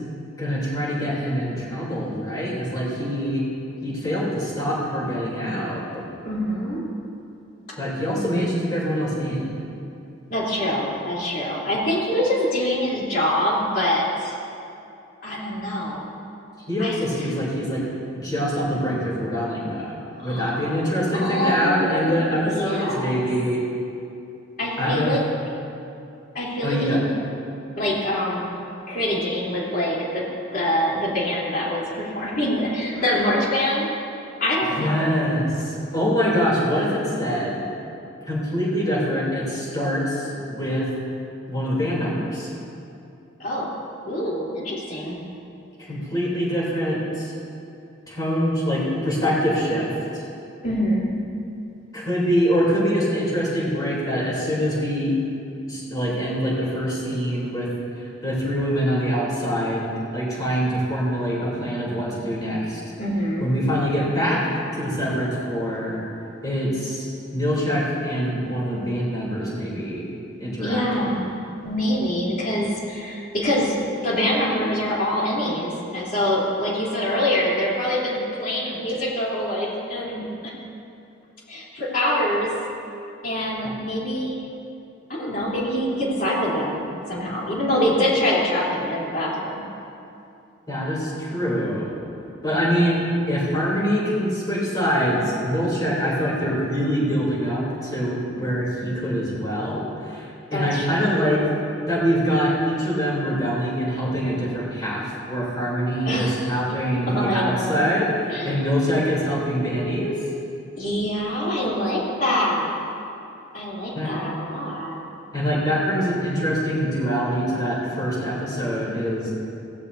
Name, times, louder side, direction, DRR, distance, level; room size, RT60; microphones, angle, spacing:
voice 1, 0.4-3.4 3.8-6.0 7.8-9.5 16.7-17.8 18.2-23.6 24.8-25.1 26.6-27.0 32.9-33.3 34.8-37.6 38.2-40.9 41.5-42.5 45.9-47.3 48.1-50.2 51.9-55.1 55.6-57.7 58.0-59.9 60.1-62.8 63.4-64.4 64.8-66.0 66.4-67.1 67.3-70.1 70.4-71.2 90.7-91.9 92.4-101.4 101.9-110.1 113.9-114.1 115.3-119.3, equal, 20° left, -5 dB, 3.4 m, -24 dB
voice 2, 6.2-6.9 10.3-14.4 15.2-16.1 16.8-17.3 20.2-20.6 21.1-23.2 24.6-25.2 26.3-27.1 27.7-28.5 28.9-30.2 30.5-33.9 34.4-35.2 43.4-43.7 44.0-45.2 50.6-51.1 63.0-63.5 70.6-71.3 71.6-73.8 74.0-80.5 81.5-82.5 83.2-84.4 85.1-89.6 100.5-101.2 106.0-106.5 107.1-107.8 108.3-108.7 110.8-112.7 113.5-115.0, left 1 dB, 45° left, -6 dB, 3.5 m, -25 dB
17.5 x 15.5 x 2.8 m, 2.7 s
head